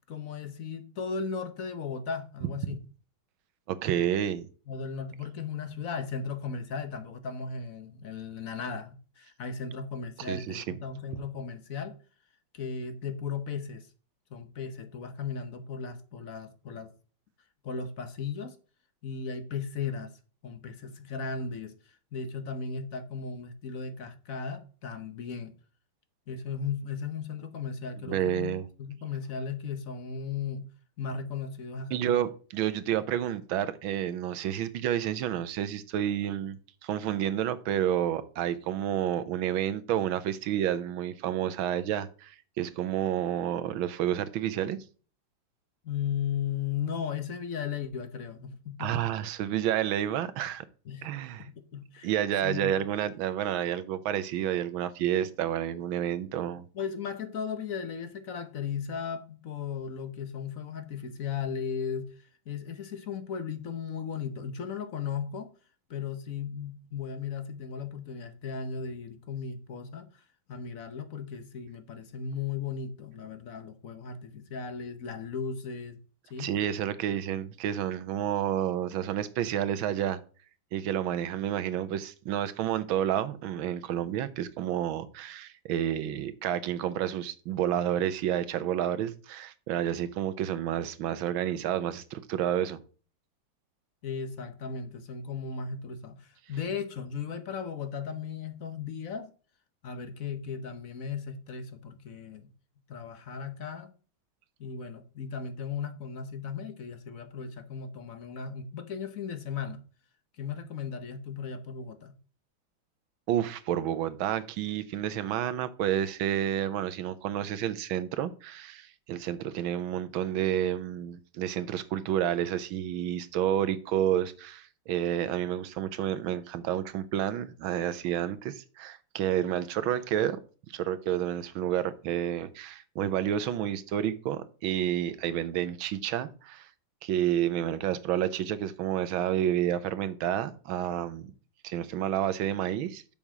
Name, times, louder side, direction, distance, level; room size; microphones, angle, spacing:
voice 1, 0.1-2.8 4.7-12.0 12.5-13.9 14.3-16.9 17.6-18.6 19.0-20.1 20.4-25.5 26.3-28.5 28.8-30.7 31.0-32.3 45.8-49.0 50.8-51.1 51.4-52.1 52.4-52.7 56.7-62.1 62.5-65.5 65.9-70.2 70.5-76.0 76.3-76.5 77.1-77.2 94.0-99.3 99.8-102.5 102.9-103.9 104.6-109.8 110.4-112.1, left 6 dB, 50° left, 1.1 m, -36 dB
voice 2, 3.7-4.5 10.3-10.8 28.1-28.7 31.9-36.6 36.8-44.8 48.8-50.6 51.0-51.5 52.0-56.6 76.4-80.2 80.7-92.8 113.3-130.4 130.7-136.7 137.0-141.3 141.6-143.1, right 10 dB, 80° right, 1.6 m, -30 dB
7.3 x 6.0 x 4.8 m
omnidirectional pair, 2.2 m